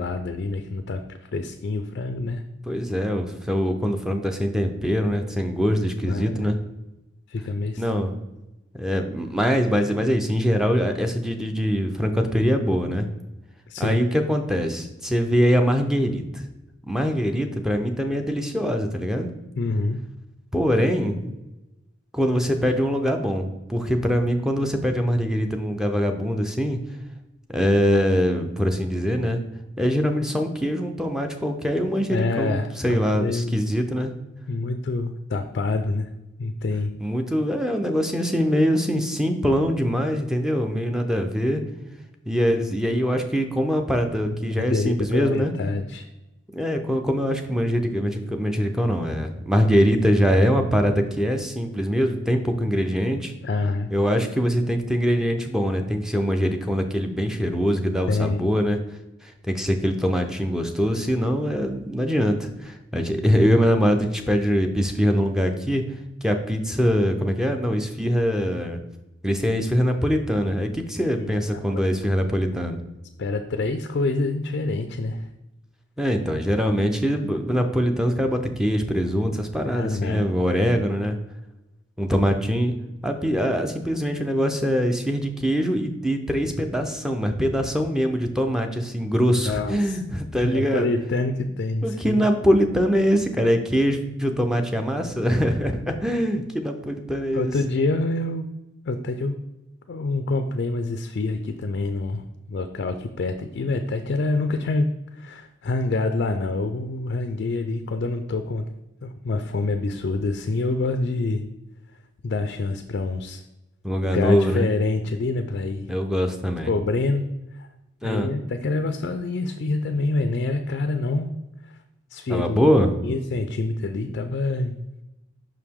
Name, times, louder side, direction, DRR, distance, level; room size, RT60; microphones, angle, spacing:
voice 1, 0.0-2.4 6.0-6.5 7.3-7.8 13.7-14.0 19.6-20.0 32.1-33.6 34.5-36.1 36.4-37.0 44.4-46.1 53.4-53.9 58.1-58.5 71.2-71.8 73.2-75.3 79.6-80.3 89.3-90.0 90.4-92.2 97.3-98.5 98.9-99.4 99.9-104.9 105.1-108.6 109.0-111.5 112.2-113.4 114.1-115.9 116.6-117.3 117.5-117.7 118.0-121.3 121.6-121.7 122.1-122.6 123.0-124.8, left 3 dB, 55° left, 7 dB, 0.4 m, -26 dB
voice 2, 2.7-6.6 7.8-8.1 8.8-13.1 13.8-16.5 16.9-19.3 20.5-21.3 22.1-26.8 27.5-29.4 29.8-34.1 37.0-41.6 42.3-45.5 46.5-53.3 53.9-58.8 59.2-65.8 66.2-68.8 69.2-72.8 76.0-81.2 82.0-82.7 83.0-90.9 91.8-97.5 113.8-114.7 115.9-116.7 118.0-118.3 122.3-122.9, equal, 5° right, 5 dB, 0.5 m, -23 dB
5.9 x 4.9 x 3.5 m, 0.97 s
head